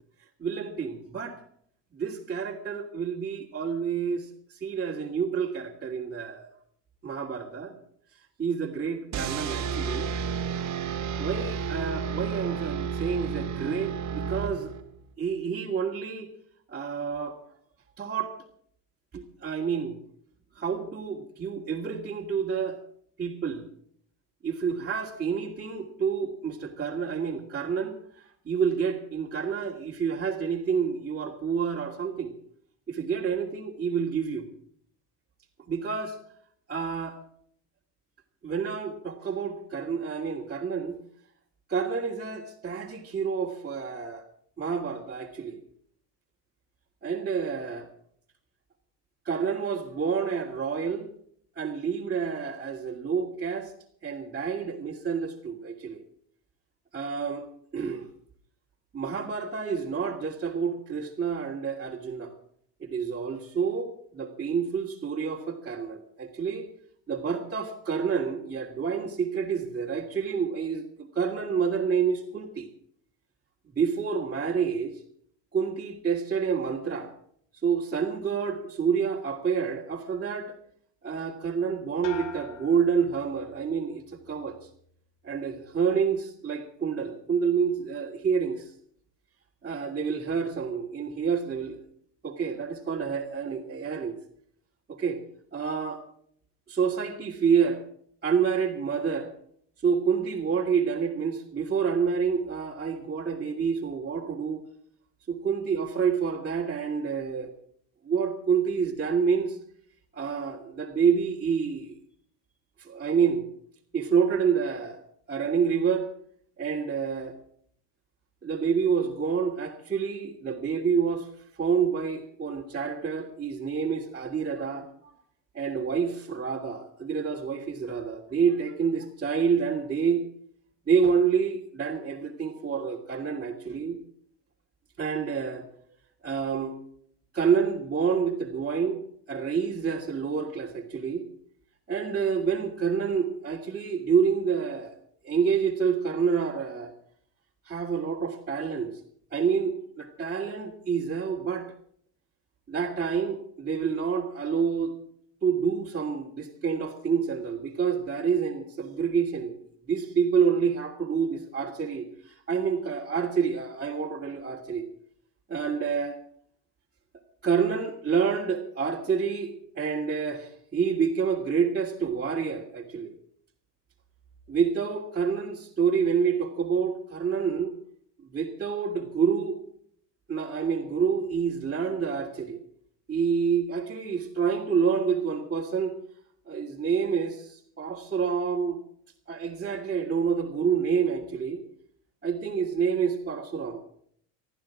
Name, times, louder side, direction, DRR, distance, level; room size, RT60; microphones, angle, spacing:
voice 1, 0.4-1.4 1.9-4.3 4.6-6.5 7.0-7.7 8.4-10.1 11.2-14.7 15.2-16.3 16.7-17.4 18.0-18.3 19.1-20.0 20.5-22.8 23.2-23.6 24.4-28.0 28.4-32.3 32.9-34.5 35.7-36.2 36.7-37.2 38.4-41.0 41.7-44.2 44.6-45.6 47.0-47.9 49.2-51.1 51.6-53.7 54.0-56.0 56.9-57.4 57.7-58.0 58.9-62.3 62.8-66.7 67.1-72.7 73.7-74.9 75.5-77.1 77.6-80.5 81.0-84.6 85.2-88.7 89.6-91.8 92.2-94.1 94.9-95.2 95.5-96.0 96.7-97.8 98.2-99.3 99.8-104.6 105.3-107.5 108.0-109.6 110.1-111.9 112.8-113.5 113.9-115.0 115.3-116.1 116.6-117.3 118.4-121.3 121.6-125.1 125.5-130.2 130.9-134.0 135.0-135.7 136.2-136.8 137.3-139.0 139.3-141.2 141.9-145.0 145.2-146.9 147.7-148.9 149.3-151.7 152.7-154.9 155.4-159.6 159.9-164.9 165.5-166.2 167.4-173.1 174.5-177.7 178.2-179.6 180.3-182.6 183.1-186.0 186.5-188.8 189.3-191.6 192.2-193.8, right 6 dB, 25° right, -5 dB, 2.9 m, -28 dB
sound 1, 9.1-15.0, right 6 dB, 40° right, 2.5 m, -31 dB
sound 2, 82.0-83.8 84.2-84.7, left 6 dB, 50° left, 3.3 m, -43 dB
25.0 x 14.5 x 3.7 m, 0.64 s
cardioid pair, 130°, 42 cm